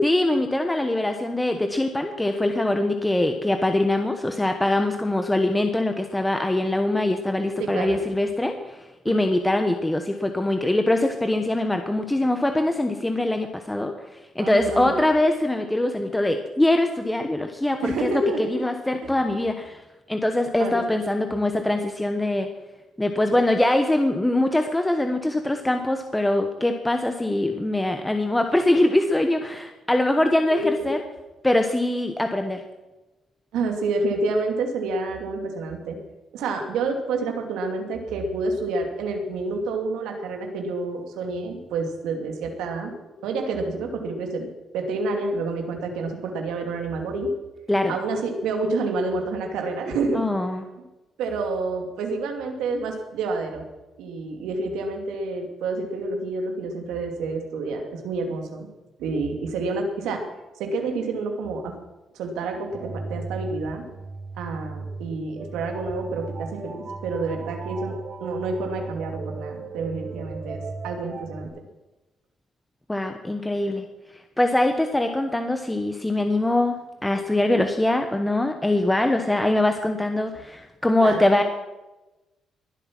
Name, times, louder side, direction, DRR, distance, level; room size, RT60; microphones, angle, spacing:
voice 1, 0.0-18.2 18.5-19.8 20.1-22.5 23.0-31.0 31.4-32.6 47.7-48.0 50.1-50.6 72.9-73.8 74.4-76.8 77.0-81.4, left 1 dB, 10° left, 6 dB, 1.1 m, -23 dB
voice 2, 7.6-8.0 14.4-15.0 17.8-18.6 19.0-19.1 20.6-20.8 30.5-30.9 33.5-36.0 36.3-44.5 44.7-47.3 47.9-50.2 51.2-53.6 54.0-58.7 59.0-60.2 60.6-61.8 62.1-63.8 64.4-71.5 81.0-81.3, right 3 dB, 90° right, 3 dB, 2.4 m, -28 dB
sound 1, 62.7-71.4, right 3 dB, 45° right, 1.8 m, -36 dB
21.5 x 7.9 x 6.1 m, 1.1 s
cardioid pair, 90°, 0 cm